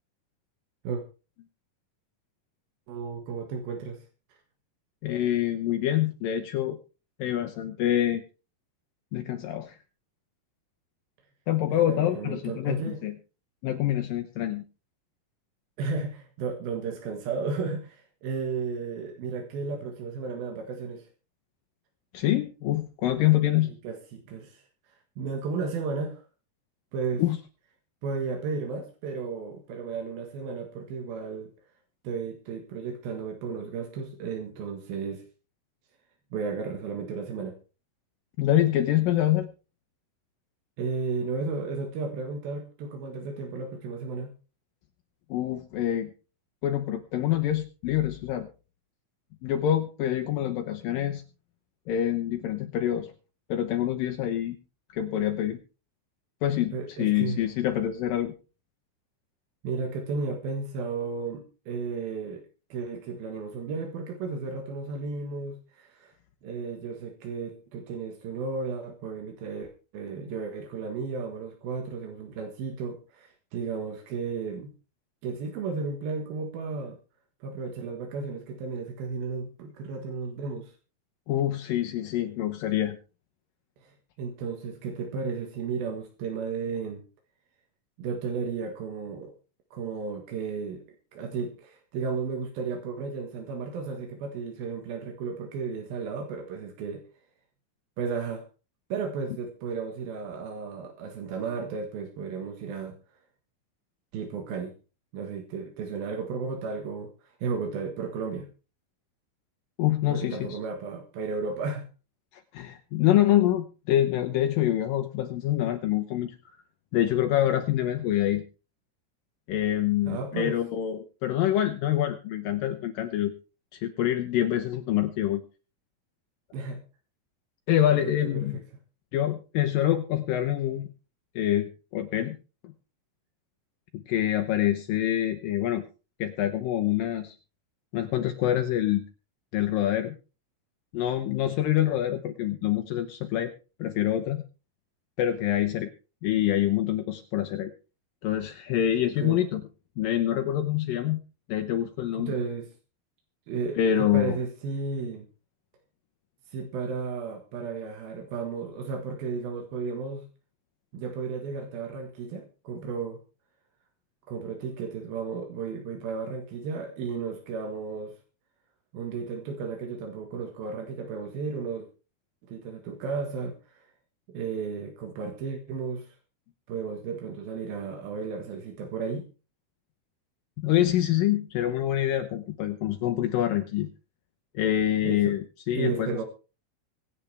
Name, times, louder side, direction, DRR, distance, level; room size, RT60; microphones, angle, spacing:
voice 1, 2.9-4.0 11.7-13.0 15.8-21.1 23.6-24.6 25.2-26.2 26.9-27.2 28.0-31.5 32.0-35.2 36.3-37.5 40.8-44.3 56.7-57.4 59.6-66.1 66.4-74.7 75.2-77.0 77.4-80.7 83.8-87.0 88.0-89.3 89.7-90.8 91.1-97.0 98.0-98.5 98.9-103.0 104.1-104.7 105.1-108.5 110.1-111.9 120.0-120.6 126.5-126.8 128.0-128.6 149.2-149.4 152.2-152.7 153.5-155.3 156.5-160.3 160.9-163.2 164.3-168.2 168.9-171.9 172.4-173.9 174.3-176.2 176.7-179.2 185.0-185.3 185.7-186.2, right 5 dB, 85° right, 2 dB, 3.5 m, -34 dB
voice 2, 5.0-6.8 7.2-8.2 9.1-9.8 11.5-13.1 13.6-14.6 22.1-23.7 27.2-27.4 38.4-39.5 45.3-46.1 46.6-48.5 49.4-51.2 51.9-53.1 53.5-54.6 54.9-55.6 56.4-58.3 81.3-83.0 109.8-110.6 112.3-116.3 116.9-118.4 119.5-123.3 123.7-125.4 127.7-128.6 129.1-130.9 131.4-132.4 133.9-135.8 136.2-137.4 137.9-139.0 139.5-140.1 140.9-143.5 143.8-144.4 145.2-145.9 146.2-147.7 148.2-149.6 150.0-151.2 151.5-152.4 153.8-154.4 180.6-183.9 184.5-186.2, left 12 dB, 80° left, 6 dB, 2.5 m, -26 dB
24.5 x 8.7 x 3.4 m, 0.34 s
omnidirectional pair, 4.1 m